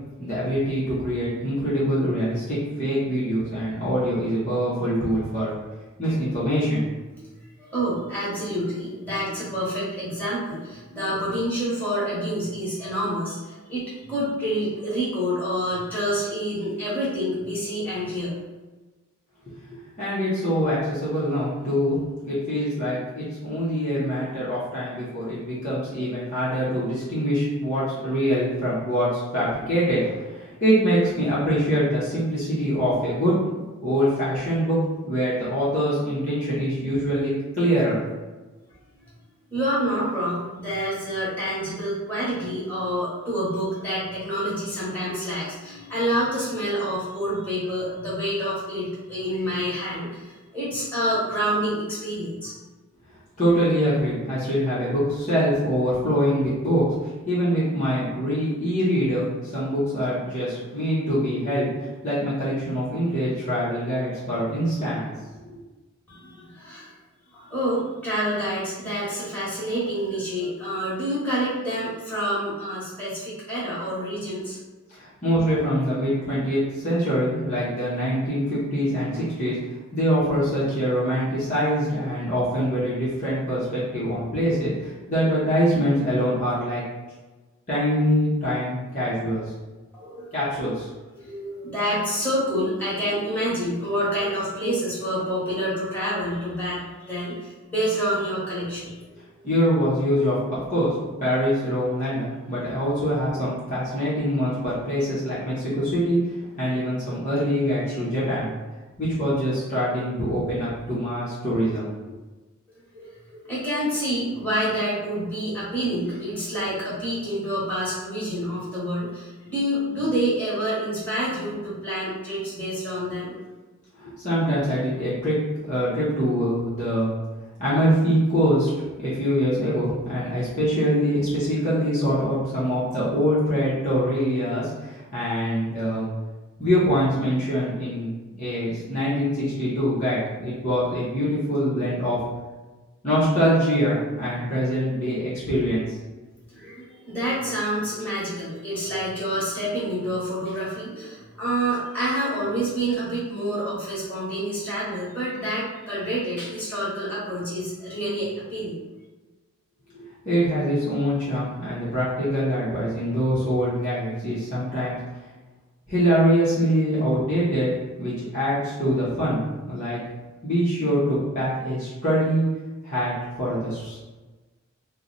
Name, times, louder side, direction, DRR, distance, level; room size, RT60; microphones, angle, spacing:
voice 1, 0.2-5.5 6.0-6.9 19.6-19.7 20.0-22.0 22.2-33.3 33.8-34.8 35.0-38.0 53.4-65.1 65.5-65.6 74.9-79.6 79.9-86.8 87.7-89.4 90.3-90.9 99.4-100.4 100.7-106.2 106.6-108.5 109.0-111.9 124.0-125.4 125.7-127.1 127.6-128.7 129.0-136.1 136.6-142.2 143.0-146.0 159.9-165.0 165.9-167.7 168.0-169.4 169.7-170.0 170.4-172.4 172.8-174.0, equal, 35° left, -10 dB, 0.9 m, -24 dB
voice 2, 7.6-18.3 39.5-52.5 66.1-66.9 67.3-74.6 89.9-90.3 91.1-99.0 99.3-99.5 112.9-123.3 146.5-158.8, equal, 10° left, -10 dB, 1.3 m, -28 dB
3.1 x 2.3 x 3.9 m, 1.2 s
head